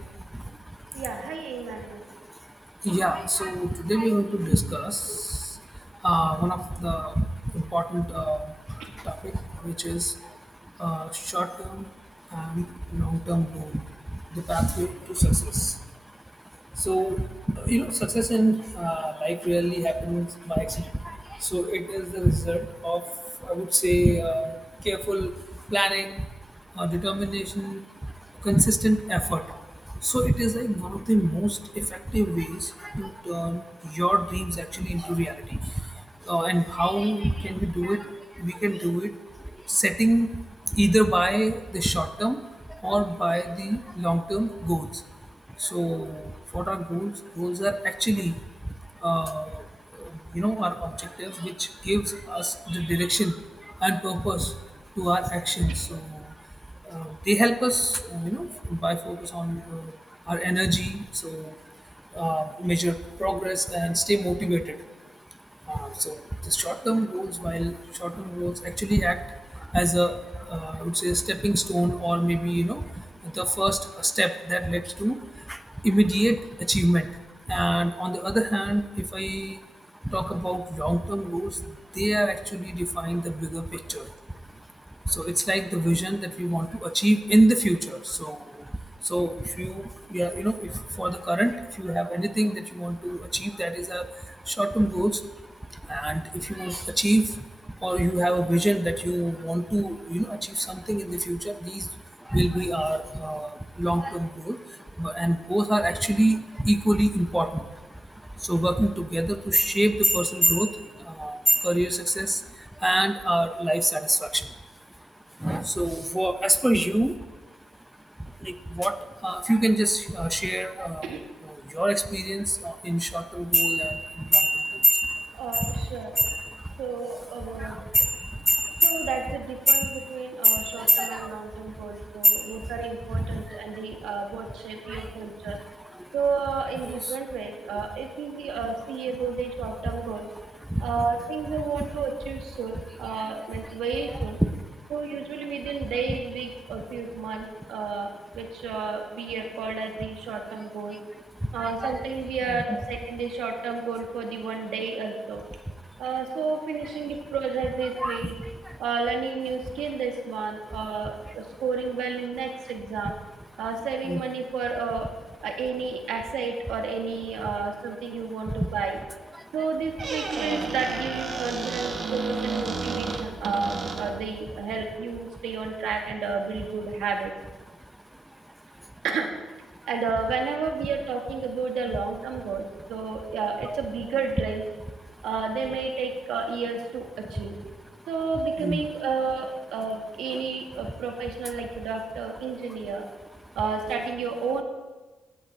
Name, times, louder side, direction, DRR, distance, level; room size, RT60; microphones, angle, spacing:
voice 1, 0.9-2.0 121.0-121.2 125.4-126.1 126.8-127.8 128.8-135.6 136.1-140.3 140.8-144.4 144.9-148.1 148.3-151.0 151.5-155.4 156.0-158.3 158.8-163.1 163.6-165.1 165.4-169.0 169.5-177.3 179.0-179.3 179.9-184.6 185.2-187.6 188.1-193.0 193.5-194.6, right 5 dB, 85° right, 3 dB, 1.5 m, -31 dB
voice 2, 2.8-5.3 6.0-7.2 7.5-8.4 9.1-9.2 9.6-10.1 10.8-11.5 11.8-11.9 12.3-12.6 12.9-13.6 14.5-14.9 15.2-15.7 16.9-17.2 17.6-20.6 21.5-22.6 22.8-23.0 23.5-24.4 24.9-25.3 25.7-26.1 26.8-27.8 28.4-29.4 30.0-31.6 32.1-32.6 32.9-33.6 34.0-35.3 36.3-38.0 38.4-39.1 39.7-40.3 40.8-42.4 42.8-44.9 45.7-46.2 46.5-47.1 47.4-47.7 48.0-48.3 49.0-49.5 50.3-50.9 51.2-52.0 52.3-53.3 53.8-54.5 55.0-56.0 56.9-58.5 58.8-59.8 60.3-61.5 62.2-62.9 63.2-64.6 65.7-65.9 66.5-67.7 68.0-69.2 69.7-70.1 70.5-72.8 73.4-75.2 75.8-76.4 76.7-77.0 77.5-78.8 79.1-79.5 80.1-81.5 82.0-83.6 85.2-87.8 88.2-88.4 89.1-89.3 89.6-89.7 90.1-90.5 91.0-91.5 91.8-94.0 94.5-95.1 95.9-96.2 96.5-97.3 97.8-100.3 100.7-101.8 102.3-103.0 103.2-103.5 103.8-104.6 105.0-106.4 106.6-107.5 108.5-110.7 111.2-112.4 112.8-114.2 115.4-117.1 118.8-118.9 119.2-121.0 121.7-125.3 125.5-125.7 126.2-126.5 127.9-129.2 129.7-130.0 130.5-131.3 132.3-132.4 151.6-151.9 158.0-158.2 164.1-164.2 183.6-183.8 188.6-188.8, right 1 dB, 5° right, 7 dB, 0.7 m, -25 dB
Squeak, 169.8-174.4, right 4 dB, 55° right, 1.3 m, -32 dB
15.5 x 7.7 x 3.4 m, 1.2 s
cardioid pair, 75°, 0 cm